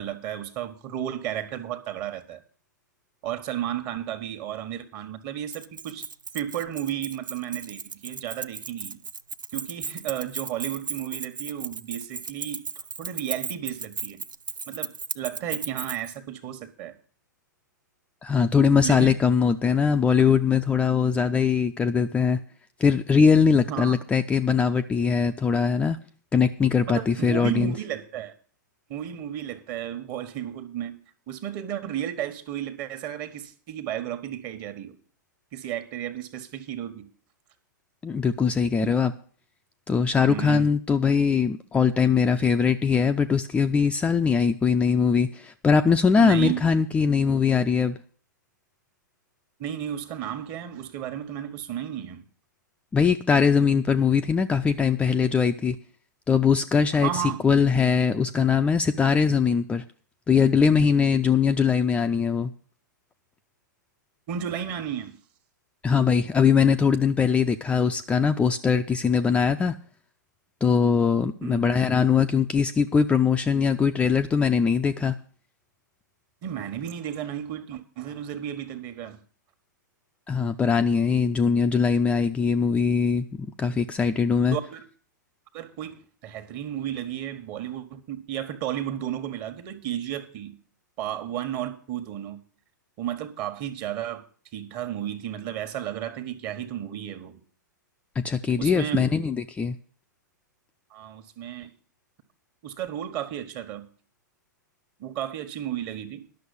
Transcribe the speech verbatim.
लगता है, उसका रोल कैरेक्टर बहुत तगड़ा रहता है। और सलमान खान का भी, और आमिर खान, मतलब ये सब की कुछ प्रिफर्ड मूवी मतलब मैंने देखी है, ज़्यादा देखी नहीं है क्योंकि जो हॉलीवुड की मूवी रहती है वो बेसिकली थोड़ी रियलिटी बेस्ड लगती है। मतलब लगता है कि हाँ ऐसा कुछ हो सकता है। हाँ, थोड़े मसाले लेकिन कम होते हैं ना बॉलीवुड में, थोड़ा वो ज़्यादा ही कर देते हैं। फिर रियल नहीं लगता, हाँ, लगता है कि बनावटी है थोड़ा, है ना। कनेक्ट नहीं कर पाती मतलब फिर मूवी ऑडियंस। मूवी लगता है, मूवी मूवी लगता है बॉलीवुड में। उसमें तो एकदम रियल टाइप स्टोरी लगता है, ऐसा लग रहा है किसी की बायोग्राफी दिखाई जा रही हो, किसी एक्टर या स्पेसिफिक हीरो की। बिल्कुल सही कह रहे हो आप। तो शाहरुख खान हम्म। तो भाई ऑल टाइम मेरा फेवरेट ही है, बट उसकी अभी इस साल नहीं आई कोई नई मूवी। पर आपने सुना आमिर नहीं खान की नई मूवी आ रही है अब? नहीं नहीं, उसका नाम क्या है, उसके बारे में तो मैंने कुछ सुना ही नहीं है। भाई एक तारे ज़मीन पर मूवी थी ना काफ़ी टाइम पहले जो आई थी, तो अब उसका हाँ शायद हाँ। सीक्वल है। उसका नाम है सितारे ज़मीन पर। तो ये अगले महीने जून या जुलाई में आनी है वो। जून जुलाई में आनी है। हाँ भाई, अभी मैंने थोड़े दिन पहले ही देखा उसका ना, पोस्टर किसी ने बनाया था। तो मैं बड़ा हैरान हुआ क्योंकि इसकी कोई प्रमोशन या कोई ट्रेलर तो मैंने नहीं देखा। नहीं मैंने भी नहीं देखा, ना ही कोई टीजर उजर भी अभी तक देखा। हाँ, पर आनी है ये, जून या जुलाई में आएगी ये मूवी। काफ़ी एक्साइटेड हूँ मैं। तो अगर अगर कोई बेहतरीन मूवी लगी है बॉलीवुड या फिर टॉलीवुड दोनों को मिला के, तो केजीएफ थी, वन और टू दोनों। वो मतलब काफी ज्यादा ठीक ठाक मूवी थी, मतलब ऐसा लग रहा था कि क्या ही तो मूवी है वो। अच्छा, केजीएफ उसमें मैंने नहीं देखी है। हाँ, उसमें उसका रोल काफी अच्छा था, वो काफी अच्छी मूवी लगी थी।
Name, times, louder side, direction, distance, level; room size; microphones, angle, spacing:
voice 1, 0.0-2.4 3.2-6.1 6.3-9.0 9.5-12.6 13.0-14.2 14.7-16.9 18.8-19.1 23.7-24.0 26.9-28.3 28.9-31.0 31.3-35.0 35.5-37.1 40.3-40.7 46.2-46.7 49.6-52.2 57.0-57.4 64.3-65.2 71.4-71.6 76.4-79.2 84.5-84.8 85.5-90.6 91.0-92.4 93.0-94.2 94.5-97.4 98.6-99.0 100.9-101.7 102.6-103.9 105.0-106.3, right 10 dB, 35° right, 1.4 m, -33 dB
Keys jangling, 5.5-16.1, right 5 dB, 85° right, 0.5 m, -35 dB
voice 2, 18.2-22.4 22.8-26.0 26.3-27.7 38.0-39.1 39.9-48.0 52.9-55.8 56.3-59.8 60.3-62.5 65.8-69.8 70.6-75.2 80.3-84.6 98.2-99.8, left 6 dB, 10° left, 0.4 m, -21 dB
11.0 x 6.4 x 8.2 m
figure-of-eight pair, 110°, 10 cm